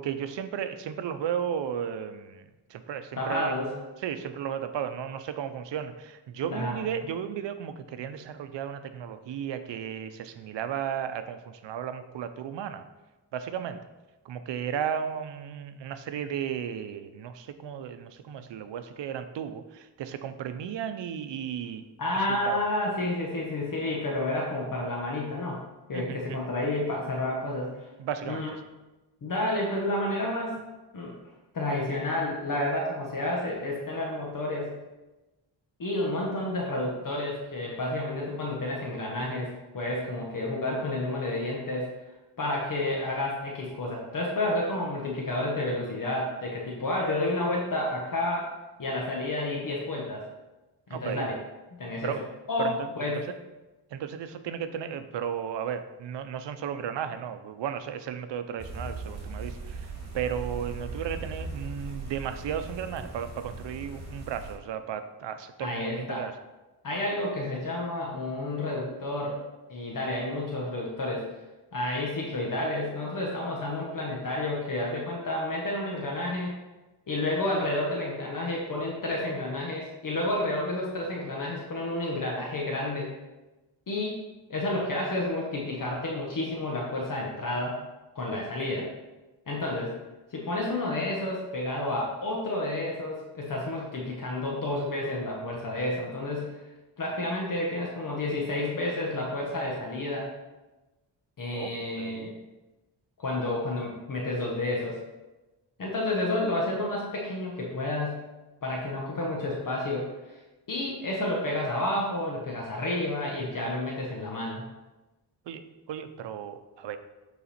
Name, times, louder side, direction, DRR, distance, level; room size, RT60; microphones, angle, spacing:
voice 1, 0.0-2.4 2.7-3.5 4.0-12.8 13.3-13.8 14.3-21.8 22.5-22.6 25.9-26.4 28.0-28.4 50.9-51.2 52.0-52.2 52.6-52.9 53.9-59.8 60.1-66.3 101.5-101.7 102.0-102.3 115.5-117.0, right 8 dB, 90° right, 10 dB, 0.7 m, -34 dB
voice 2, 3.2-3.7 6.4-6.8 22.0-27.9 28.2-28.5 29.2-30.6 30.9-31.2 31.5-34.8 35.8-41.9 42.4-48.5 48.8-50.2 50.9-51.4 51.8-53.3 65.6-66.3 66.8-69.4 69.7-71.2 71.7-76.5 77.1-83.1 83.9-84.2 84.5-87.8 88.1-88.9 89.5-89.9 90.3-96.6 97.0-100.3 101.4-102.3 103.2-105.0 105.8-108.3 108.6-110.4 110.7-114.6, left 1 dB, 50° left, -2 dB, 1.2 m, -30 dB
sound 1, 58.6-64.5, right 3 dB, 40° right, 2.0 m, -39 dB
8.5 x 4.1 x 4.2 m, 1.1 s
wide cardioid pair, 130°, 42 cm